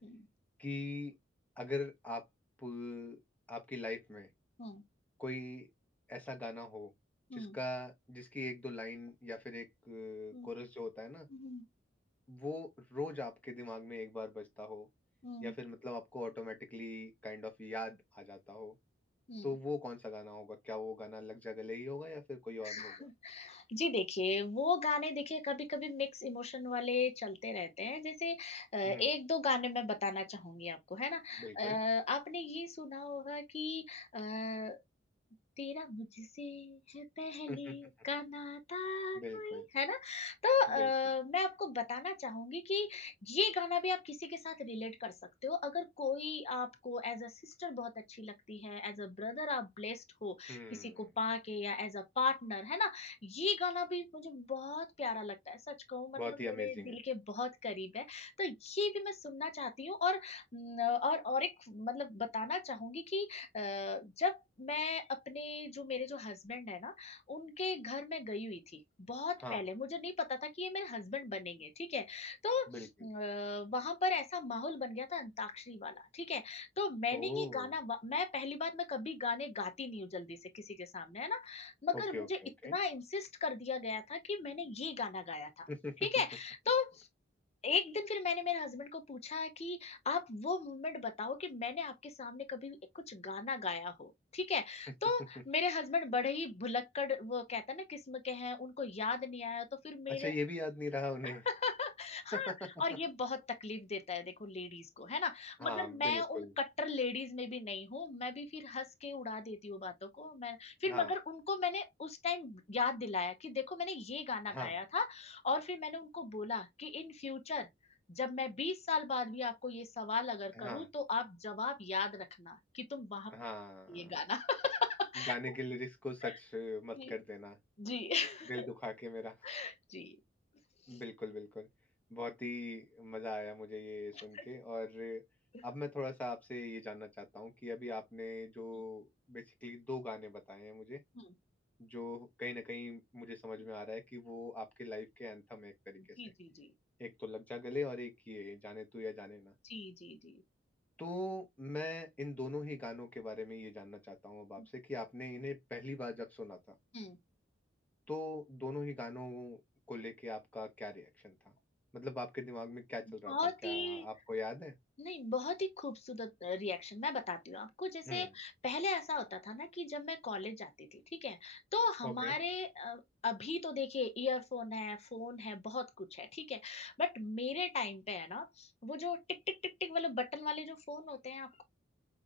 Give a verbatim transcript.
कि अगर आप आपकी लाइफ में हुँ, कोई ऐसा गाना हो हुँ, जिसका जिसकी एक दो लाइन या फिर एक हुँ, कोरस जो होता है ना, हुँ, वो रोज़ आपके दिमाग में एक बार बजता हो या हुँ, फिर मतलब आपको ऑटोमैटिकली काइंड ऑफ याद आ जाता हो, तो हुँ। वो कौन-सा गाना होगा? क्या वो गाना लग जा गले ही होगा या फिर कोई और होगा? जी देखिए, वो गाने देखिए कभी-कभी मिक्स इमोशन वाले चलते रहते हैं। जैसे अ, हुँ, एक दो गाने मैं बताना चाहूँगी आपको, है ना? बिल्कुल। अ, आपने ये सुना होगा कि अ, तेरा मुझसे है पहले का नाता कोई, बिल्कुल, है ना? तो बिल्कुल। अ, मैं आपको बताना चाहूँगी कि ये गाना भी आप किसी के साथ रिलेट कर सकते हो। अगर कोई आपको एज़ अ सिस्टर बहुत अच्छी लगती है, एज़ अ ब्रदर आप ब्लेस्ड हो किसी को हुँ, पाके या एज़ अ पार्टनर, है ना? ये गाना भी मुझे बहुत प्यारा लगता है, सच कहूँ मतलब बहुत ही मेरे अमेज़िंग दिल है। के बहुत करीब है। तो ये भी मैं सुनना चाहती हूँ और न और और एक मतलब बताना चाहूँगी कि अ, जब मैं अपने जो मेरे जो हस्बैंड है ना, उनके घर में गई हुई थी, बहुत हाँ, पहले मुझे नहीं पता था कि ये मेरे हस्बैंड बनेंगे, ठीक है? तो बिल्कुल। अ, वहाँ पर ऐसा माहौल बन गया था अंताक्षरी वाला, ठीक है? तो मैंने ये ओह! गाना व मैं पहली बात मैं कभी गाने गाती नहीं हूँ जल्दी से किसी के सामने, है ना? मगर ओके, मुझे ओके, ओके। इतना इंसिस्ट कर दिया गया था कि मैंने ये गाना गाया था, ठीक है? तो एक दिन फिर मैंने मेरे हस्बैंड को पूछा कि आप वो मोमेंट बताओ कि मैंने आपके सामने कभी एक कुछ गाना गाया हो, ठीक है? तो मेरे हस्बैंड बड़े ही भुलक्कड़ वो कहते हैं ना किस्म के हैं, उनको याद नहीं आया तो फिर अच्छा, मेरे ये भी याद नहीं रहा उन्हें? हाँ, और ये बहुत तकलीफ देता है देखो लेडीज़ को, है ना? हाँ, मगर मैं उन बिल्कुल। कट्टर लेडीज़ में भी नहीं हूँ, मैं भी फिर हँस के उड़ा देती हूँ बातों को। मैं फिर हाँ, मगर उनको मैंने उस टाइम याद दिलाया कि देखो मैंने ये गाना हाँ, गाया था और फिर मैंने उनको बोला कि इन फ्यूचर जब मैं बीस साल बाद भी आपको ये सवाल अगर करूँ हाँ, तो आप जवाब याद रखना कि तुम वहाँ ये हाँ। गाना। गाने के लिरिक्स को सच मत जी, कर देना, जी, दिल दुखा के मेरा। जी। बिल्कुल, बिल्कुल। बहुत ही मज़ा आया मुझे ये सुन के और अब मैं थोड़ा-सा आपसे ये जानना चाहता हूँ कि अभी आपने जो हुँ, बेसिकली दो गाने बताए हैं मुझे, हुँ, जो कहीं न कहीं मुझे समझ में आ रहा है कि वो आपके लाइफ़ के एंथम है एक तरीके जी, से। जी, जी। एक तो लग जा गले और एक ये जाने तू या जाने ना। जी, जी, जी। तो मैं इन दोनों ही गानों के बारे में ये जानना चाहता हूँ अब आपसे कि आपने इन्हें पहली बार जब सुना था, हुँ। तो दोनों ही गानों को लेके आपका क्या रिएक्शन था? मतलब आपके दिमाग में क्या चल रहा था? बहुत क्या ही आपको याद है? नहीं, बहुत ही खूबसूरत अ, रिएक्शन मैं बताती हूँ आपको। जैसे हुँ, पहले ऐसा होता था ना कि जब मैं कॉलेज जाती थी, ठीक है? तो ओके। हमारे अ, अभी तो देखिए ईयरफ़ोन है, फ़ोन है, बहुत कुछ है, ठीक है? बट मेरे टाइम पे है ना, वो जो टिक, टिक, टिक, टिक वाले बटन वाले जो फ़ोन होते हैं आपको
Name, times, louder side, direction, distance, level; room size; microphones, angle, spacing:
voice 1, 0.6-1.2 1.6-2.3 2.6-3.2 3.5-4.3 5.2-5.7 6.1-6.9 7.3-11.3 12.3-14.9 15.4-18.8 19.4-23.1 28.8-29.1 31.4-31.8 37.5-37.7 39.1-39.6 40.8-40.9 50.5-51.1 56.2-57.0 69.4-69.6 72.7-72.9 77.1-77.7 81.9-82.8 85.7-86.0 100.1-101.5 102.3-102.7 105.6-106.5 110.9-111.1 114.5-114.7 120.5-120.9 123.3-124.1 125.3-127.6 128.5-129.5 130.9-131.7 132.1-135.2 135.6-141.0 141.8-146.0 147.0-149.5 151.0-156.6 158.1-159.6 159.9-161.4 161.9-164.7 168.1-168.3 172.0-172.3, left 2 dB, 10° left, 1.0 m, -42 dB
voice 2, 11.3-11.6 15.2-15.5 19.3-19.5 22.6-34.8 35.6-45.1 45.4-68.8 69.1-72.7 73.0-82.4 82.6-85.7 86.0-87.1 87.6-100.3 101.5-102.5 102.8-117.7 118.1-123.3 123.9-125.3 126.2-126.4 127.0-127.2 127.8-128.7 129.4-130.2 130.9-131.0 134.1-134.5 135.5-135.6 141.2-141.3 146.2-146.7 149.6-150.4 156.9-157.2 163.3-164.1 165.0-181.6, left 4 dB, 35° left, 0.6 m, -37 dB
5.0 x 2.8 x 2.4 m
head